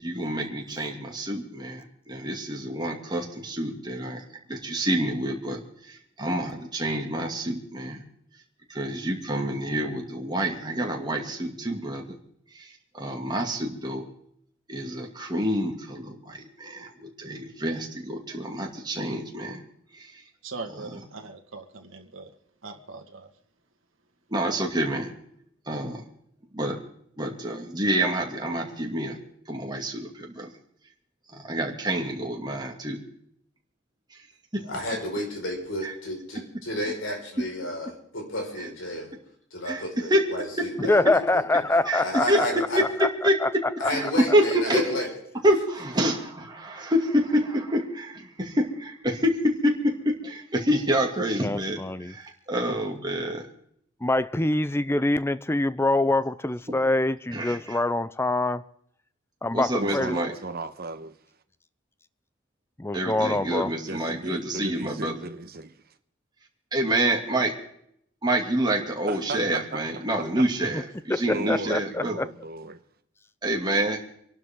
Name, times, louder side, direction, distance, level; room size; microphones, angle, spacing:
voice 1, 0.0-8.0 8.7-12.2 12.5-14.0 14.7-19.6 19.9-20.2 24.3-25.1 25.7-26.1 26.5-26.8 27.2-29.2 29.5-30.5 31.3-33.0 34.1-34.2 34.5-34.6 35.8-35.9 36.8-36.9 38.6-38.7 39.6-39.8 40.1-40.2 41.9-42.0 42.3-42.4 43.2-43.3 43.9-45.0 45.4-51.8 52.1-53.4 57.3-57.8 59.5-60.3 62.9-65.2 66.7-67.5 68.2-72.2 73.4-74.0, right 1 dB, 20° right, 2.5 m, -27 dB
voice 2, 20.4-22.3 22.6-23.3, right 3 dB, 80° right, 1.8 m, -40 dB
voice 3, 34.6-39.1 39.5-41.0 42.0-42.8 43.8-45.1, left 1 dB, 75° left, 5.2 m, -32 dB
voice 4, 40.9-42.5 43.0-43.1 43.4-43.5 43.8-43.9 51.4-52.1 54.0-58.6 59.4-60.2 62.8-63.7 70.7-70.8 71.1-72.3, left 2 dB, 15° left, 0.5 m, -25 dB
voice 5, 59.8-61.2 63.9-65.9 69.1-70.0 70.4-70.5 71.2-72.8, right 3 dB, 50° right, 1.2 m, -36 dB
26.5 x 12.0 x 3.8 m
head